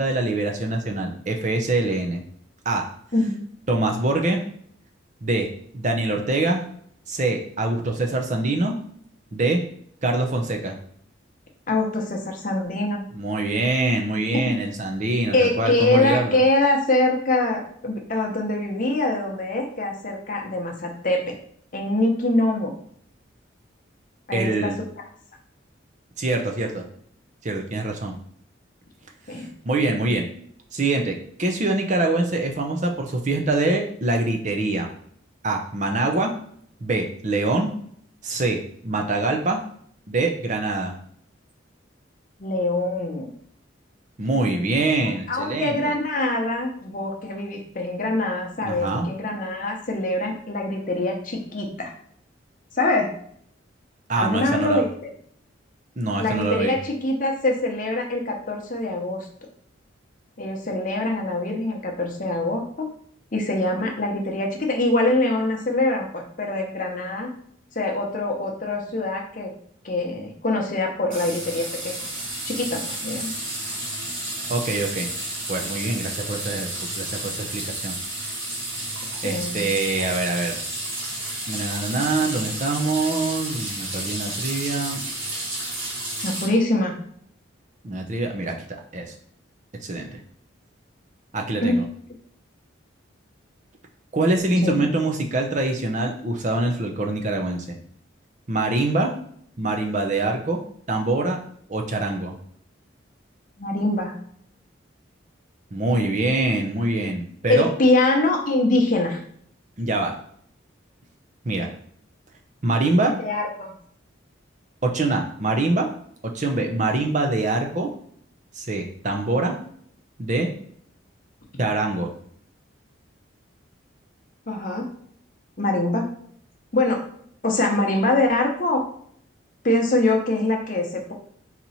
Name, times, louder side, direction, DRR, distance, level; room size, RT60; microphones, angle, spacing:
voice 1, 0.0-2.2 2.6-2.9 3.7-4.4 5.2-6.6 7.1-8.7 9.3-9.6 10.0-10.8 13.1-16.4 24.3-24.8 26.2-26.8 27.4-28.2 29.3-30.3 30.7-34.9 35.4-36.4 36.8-37.7 38.2-39.6 40.1-40.9 44.2-45.8 48.6-49.1 54.1-54.8 56.0-56.7 74.5-75.1 75.5-76.7 77.0-78.0 79.2-80.6 81.5-85.0 87.8-88.5 88.9-89.1 89.8-90.2 91.3-91.8 94.1-97.8 98.5-99.1 99.6-100.6 100.9-101.4 101.7-102.4 105.7-107.7 109.8-110.2 111.4-111.7 112.6-113.2 114.8-115.9 116.3-117.9 118.5-119.6 120.2-120.5 121.6-122.1, right 2 dB, 40° right, 3 dB, 0.6 m, -24 dB
voice 2, 3.1-3.4 11.7-13.0 15.3-21.3 21.7-22.7 24.3-24.7 29.3-29.5 42.4-43.3 45.0-51.9 52.7-53.1 54.2-54.9 56.2-59.3 60.4-62.9 63.3-67.3 67.7-69.5 69.8-72.0 72.4-73.3 79.2-79.6 86.2-87.0 91.6-91.7 94.6-94.8 103.6-104.2 107.5-109.2 113.2-113.8 124.5-124.9 125.6-126.1 126.7-127.0 127.4-128.8 129.6-131.1, left 2 dB, 40° left, 2 dB, 0.8 m, -24 dB
sound 1, 71.1-86.5, right 1 dB, 85° right, 1.7 m, -31 dB
4.1 x 3.0 x 4.1 m, 0.63 s
head